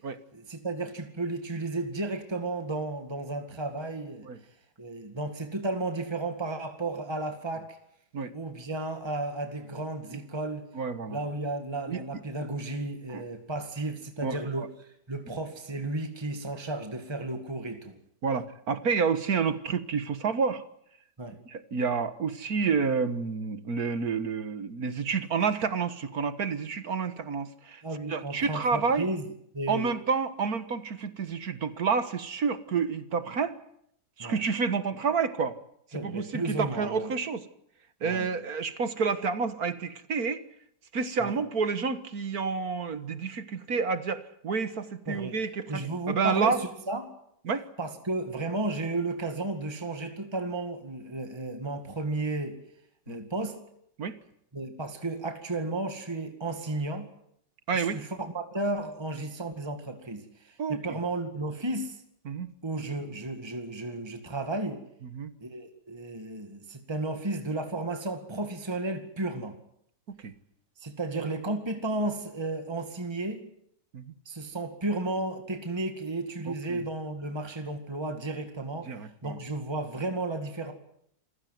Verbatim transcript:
Oui, C'est-à-dire tu peux l'utiliser directement dans, dans un travail. oui, Euh, Donc c'est totalement différent par rapport à la fac oui, ou bien à, à des grandes écoles, ouais, voilà. là où il y a la, la- la Et- pédagogie euh, passive, ouais, c'est-à-dire le, ouais. le prof, c'est lui qui s'en charge de faire le cours et tout. Voilà. Après, il y a aussi un autre truc qu'il faut savoir. Ouais. Il y a aussi euh, le- le- le- les études en alternance, ce qu'on appelle les études en alternance. Ah oui, C'est-à-dire, tu entre travailles entreprises en même et... temps, en même temps tu fais tes études. Donc là, c'est sûr qu'ils t'apprennent ce que Ouais, tu fais dans ton travail, quoi. C'est c'est pas vrai, possible qu'ils plus ou t'apprennent moins, autre ouais. chose. Ouais. Euh, je pense que l'alternance a été créée spécialement Ouais. pour les gens qui ont des difficultés à dire, oui, ça c'est C'est vrai. théorique et Et je pratique. veux Ah vous ben parler sur là, ça ouais, parce que vraiment, j'ai eu l'occasion de changer totalement euh, euh, mon premier euh, poste oui, euh, parce que actuellement, je suis enseignant, je ah oui, suis formateur en gestion des entreprises. Et ok. pendant l'office Mhm, où je, je, je, je, je travaille, mhm, et- et c'est un office de la formation professionnelle purement. ok. C'est-à-dire les compétences euh, enseignées Mhm, ce sont purement techniques et ok. utilisées dans le marché d'emploi directement. Direct, Donc, voilà. je vois vraiment la différence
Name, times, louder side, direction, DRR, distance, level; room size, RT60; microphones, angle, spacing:
voice 1, 0.3-4.3 4.8-7.8 8.3-10.6 11.1-14.7 15.1-18.0 21.2-21.4 27.8-29.3 29.5-29.9 34.2-34.4 35.9-37.1 38.0-38.3 41.2-41.4 45.1-45.4 45.7-47.1 47.8-52.6 53.1-53.6 54.5-57.1 57.7-62.0 62.6-64.8 65.4-69.6 70.8-73.5 74.3-79.0 79.2-80.7, right 2 dB, 15° right, 6 dB, 2.1 m, -33 dB
voice 2, 10.7-11.2 11.9-12.0 13.1-13.2 14.2-14.7 18.2-20.6 21.5-27.8 28.1-29.1 29.7-33.6 34.2-35.6 35.9-37.5 38.0-40.4 40.9-45.8 46.1-46.6 47.5-47.7 53.1-53.2 54.0-54.2 57.7-58.0 60.6-61.0 62.3-62.5 65.1-65.3 70.1-70.3 73.9-74.1 76.5-76.8 78.9-79.4, right 5 dB, 60° right, 11 dB, 1.9 m, -29 dB
28.0 x 15.5 x 9.4 m, 0.71 s
omnidirectional pair, 1.8 m